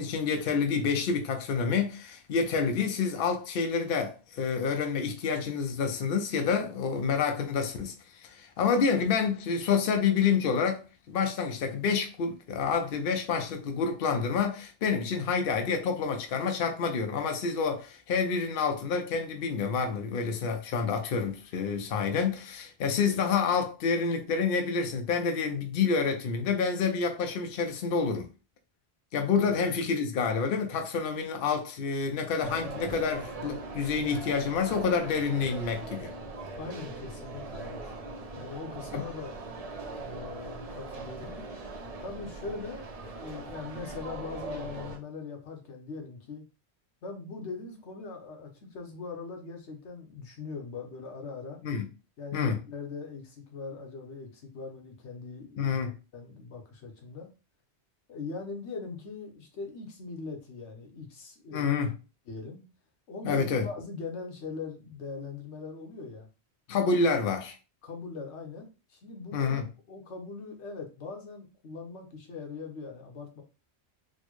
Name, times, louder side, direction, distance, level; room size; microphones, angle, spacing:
voice 1, 0.0-28.3 29.1-36.1 38.9-39.1 51.6-51.9 52.3-52.6 55.6-55.9 61.5-61.9 63.2-63.7 66.7-67.6 69.3-69.7, left 5 dB, 60° left, 0.8 m, -28 dB
sound 1, 32.4-45.0, right 3 dB, 45° right, 0.6 m, -40 dB
voice 2, 36.6-37.8 38.3-39.3 40.0-41.4 42.0-42.9 43.2-46.4 47.0-51.6 52.2-55.7 56.1-57.3 58.1-61.7 62.3-62.6 63.1-66.3 67.8-69.6 69.9-73.4, left 4 dB, 85° left, 1.2 m, -41 dB
4.2 x 2.1 x 3.0 m
omnidirectional pair, 1.1 m